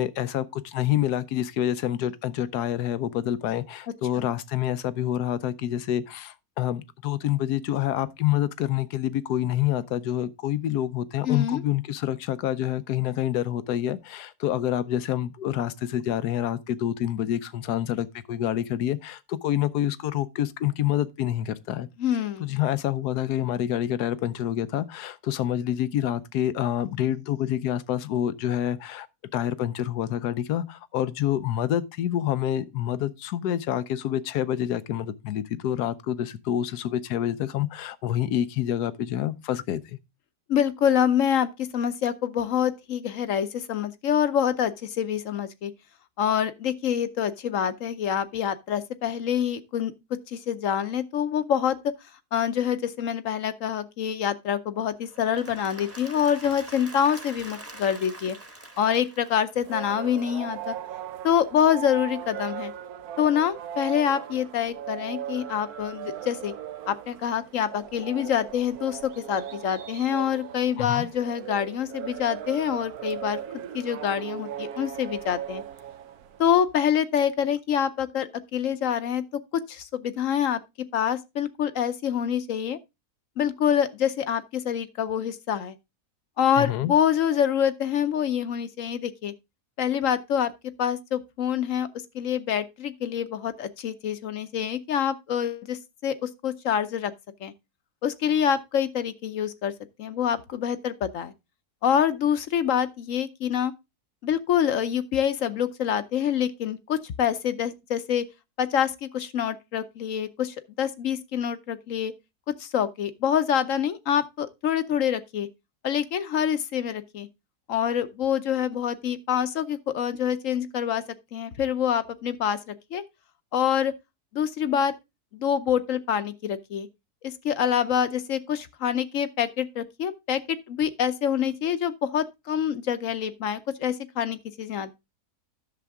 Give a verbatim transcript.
ऐसा कुछ नहीं मिला कि जिसकी वज़ह से हम जो जो टायर है वो बदल पाएँ। तो अच्छा। रास्ते में ऐसा भी हो रहा था कि जैसे अ, दो तीन बजे जो है आपकी मदद करने के लिए भी कोई नहीं आता, जो है कोई भी लोग होते हैं उनको हुँ। भी उनकी सुरक्षा का जो है कहीं न कहीं डर होता ही है। तो अगर आप जैसे हम रास्ते से जा रहे हैं रात के दो तीन बजे एक सुनसान सड़क पे कोई गाड़ी खड़ी है, तो कोई न कोई उसको रोक के उसकी उनकी मदद भी नहीं करता है। तो हुँ। जी हाँ, ऐसा हुआ था कि हमारी गाड़ी का टायर पंचर हो गया था। तो समझ लीजिए कि रात के अ, डेढ़ दो बजे के आस-पास वो जो है टायर पंचर हुआ था गाड़ी का, और जो मदद थी वो हमें मदद सुबह जाके सुबह छह बजे जाके मदद मिली थी। तो रात को जैसे दो से सुबह छह बजे तक हम वहीं एक ही जगह पे जो है फँस गए थे। बिल्कुल, अब मैं आपकी समस्या को बहुत ही गहराई से समझ गई और बहुत अच्छे से भी समझ गई। और देखिए, ये तो अच्छी बात है कि आप यात्रा से पहले ही कुन कुछ चीज़ें जान लें, तो वो बहुत अ, जो है जैसे मैंने पहले कहा कि यात्रा को बहुत ही सरल बना देती है और जो है चिंताओं से भी मुक्त कर देती है और एक प्रकार से तनाव भी नहीं आता। तो बहुत ज़रूरी कदम है। तो ना पहले आप ये तय करें कि आप द जैसे आपने कहा कि आप अकेले भी जाते हैं, दोस्तों के साथ भी जाते हैं और कई हुँ, बार हुँ। जो है गाड़ियों से भी जाते हैं और कई बार खुद की जो गाड़ियाँ होती हैं, उनसे भी जाते हैं। तो पहले तय करें कि आप अगर अकेले जा रहे हैं, तो कुछ सुविधाएँ आपके पास बिल्कुल ऐसी होनी चाहिए, बिल्कुल जैसे आपके शरीर का वो हिस्सा है। हुँ, और हुँ। वो जो ज़रूरतें हैं वो ये होनी चाहिए। देखिए, पहली बात तो आपके पास जो फ़ोन है उसके लिए बैटरी के लिए बहुत अच्छी चीज़ होनी चाहिए कि आप अ, जिससे उसको चार्ज रख सकें। उसके लिए आप कई तरीके यूज़ कर सकते हैं, वो आपको बेहतर पता है। और दूसरी बात ये कि ना बिल्कुल अ, यूपीआई सब लोग चलाते हैं, लेकिन कुछ पैसे दस जैसे पचास के कुछ नोट रख लिए, कुछ दस बीस के नोट रख लिए, कुछ सौ के, बहुत ज़्यादा नहीं, आप थोड़े-थोड़े रखिए। और लेकिन हर हिस्से में रखिए। और वो जो है बहुत ही पाँच सौ की को अ, जो है चेंज करवा सकते हैं, फिर वो आप अपने पास रखिए। और दूसरी बात, दो बोतल पानी की रखिए। इसके अलावा जैसे कुछ खाने के पैकेट रखिए, पैकेट भी ऐसे होने चाहिए जो बहुत कम जगह ले पाएँ, कुछ ऐसी खाने की चीज़ें आती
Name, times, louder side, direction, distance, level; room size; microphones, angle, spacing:
voice 1, 0.0-21.9 22.4-29.1 29.3-40.0 70.8-71.1 86.6-86.9, left 11 dB, 90° left, 1.2 m, -27 dB
voice 2, 11.2-11.6 22.0-22.5 40.5-45.7 46.2-49.9 50.3-51.9 52.3-58.4 58.8-60.7 61.2-62.7 63.2-66.5 66.9-73.4 73.7-75.6 76.4-80.6 80.9-82.8 83.4-85.7 86.4-89.3 89.8-90.5 90.8-91.9 92.1-97.1 97.4-97.5 98.0-99.7 100.0-101.3 101.8-103.7 104.2-108.3 108.6-112.1 112.6-115.5 115.8-117.3 117.7-121.0 121.3-123.0 123.5-123.9 124.3-124.9 125.3-126.9 127.2-134.9, left 9 dB, 65° left, 1.0 m, -26 dB
Applause / Crowd, 55.0-60.0, right 1 dB, 10° right, 1.1 m, -44 dB
sound 1, 59.6-76.6, right 10 dB, 75° right, 1.2 m, -38 dB
11.0 x 6.9 x 3.5 m
omnidirectional pair, 1.7 m